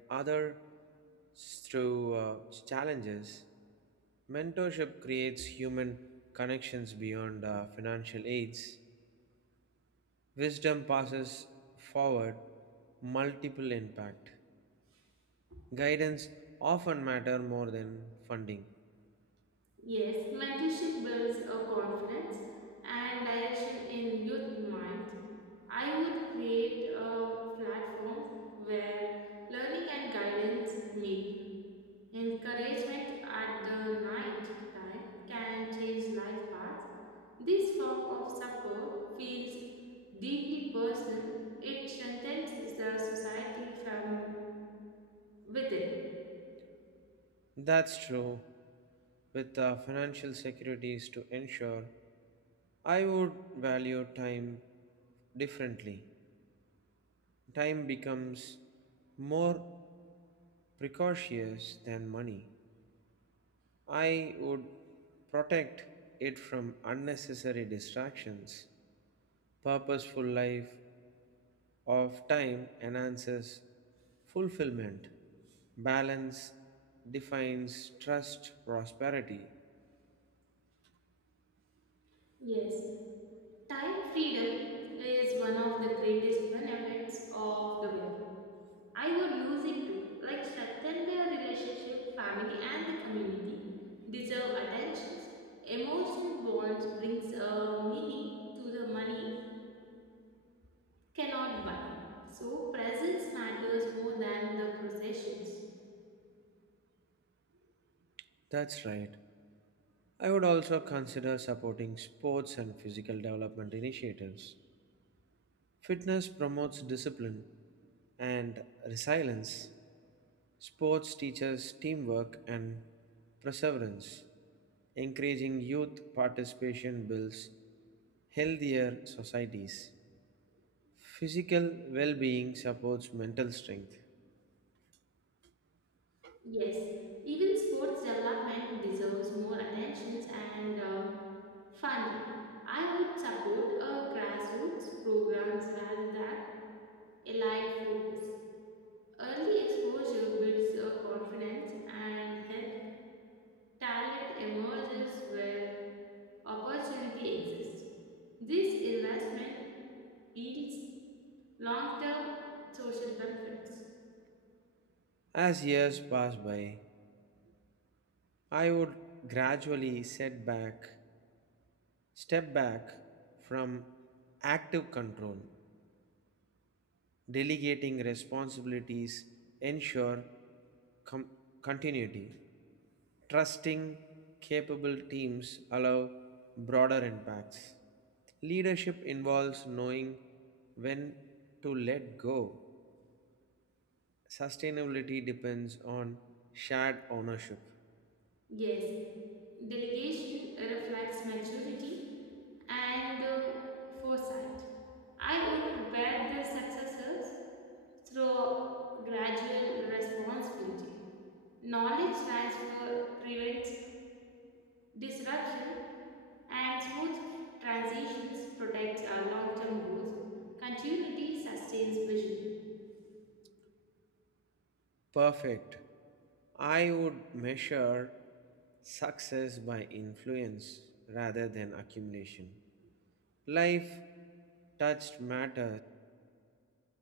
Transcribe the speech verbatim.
other through uh, challenges. Mentorship creates human connections beyond uh, financial aids. Wisdom passes forward multiple impact. Guidance often matter more than funding. Yes, mentorship builds a confidence and direction in youth minds. I would create a platform where learning and guidance meet. Encouragement at the night time can change life paths. This form of support feels deeply personal. It strengthens the society from within. That's true. With uh, financial securities to ensure, I would value time differently. Time becomes more precocious than money. I would protect it from unnecessary distractions. Purposeful life of time enhances fulfillment. Balance defines trust, prosperity. Yes, time freedom is one of the greatest benefits of the wealth. I would use it to like strengthen their relationship, family and the community deserve attentions. Emotional bonds brings a meaning to the money cannot buy. So presence matters more than the possessions. That's right. I would also consider supporting sports and physical development initiatives. Fitness promotes discipline and resilience. Sports teaches teamwork and perseverance. Encouraging youth participation builds healthier societies. Physical well being supports mental strength. Yes, even sports development deserves more attentions and uh, funding. I would support a grassroots programs rather than elite focus. Early exposure builds a confidence and help talent emerges where opportunity exists. This investment yields long-term social benefits. As years pass by, I would gradually set back, step back from active control. Delegating responsibilities ensure com- continuity. Trusting capable teams allow broader impacts. Leadership involves knowing when to let go. Sustainability depends on shared ownership. Yes, delegation reflects maturity and uh, foresight. I would prepare the successors through gradual responsibility. Knowledge transfer prevents disruption and smooth transitions protects our long-term goals. Continuity sustains vision. Perfect. I would measure success by influence rather than accumulation. Life touched matter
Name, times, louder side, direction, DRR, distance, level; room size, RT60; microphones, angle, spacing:
voice 1, 0.1-0.6 1.4-3.4 4.3-6.0 6.3-8.8 10.4-11.4 11.8-12.4 13.0-14.2 15.7-16.3 16.6-18.7 47.6-48.4 49.3-51.9 52.8-54.6 55.3-56.0 57.5-58.6 59.2-59.6 60.8-62.5 63.9-64.7 65.3-65.9 66.2-68.6 69.6-70.7 71.9-73.6 74.3-75.0 75.8-76.5 77.0-79.5 108.5-109.2 110.2-114.5 115.8-117.4 118.2-119.7 120.6-122.8 123.4-124.2 125.0-127.5 128.3-129.9 131.0-133.9 136.2-136.4 165.3-166.8 168.5-169.0 169.2-170.9 172.2-173.0 173.4-173.8 174.4-175.5 177.3-179.2 179.6-180.2 181.1-181.3 181.6-182.3 183.3-184.0 184.4-186.1 186.6-187.7 188.4-190.2 190.8-191.1 191.6-192.6 194.3-196.2 196.6-197.6 225.1-225.6 226.6-228.1 228.9-230.8 231.1-232.5 233.5-234.0 234.8-235.8, right 6 dB, 50° right, 20 dB, 0.4 m, -34 dB
voice 2, 19.8-22.3 22.8-25.0 25.7-28.3 28.6-29.1 29.5-31.2 32.1-34.4 34.7-36.8 37.4-38.9 39.2-39.6 40.1-41.3 41.6-44.4 45.4-45.9 82.4-82.8 83.7-84.6 84.9-88.1 88.9-93.6 94.1-95.3 95.6-98.3 98.6-99.3 101.1-101.9 102.3-105.6 136.4-136.8 137.2-141.1 141.7-142.2 142.7-146.4 147.2-148.2 149.2-152.8 153.8-155.8 156.4-157.6 158.4-159.6 160.3-160.8 161.6-162.3 162.7-163.8 198.5-198.9 199.6-202.0 202.7-203.6 204.0-204.5 205.2-207.3 208.1-208.6 208.9-210.9 211.6-213.7 214.9-215.8 216.5-220.1 220.6-222.4, right 1 dB, 75° right, -2 dB, 3.1 m, -35 dB
25.0 x 13.0 x 9.3 m, 2.5 s
head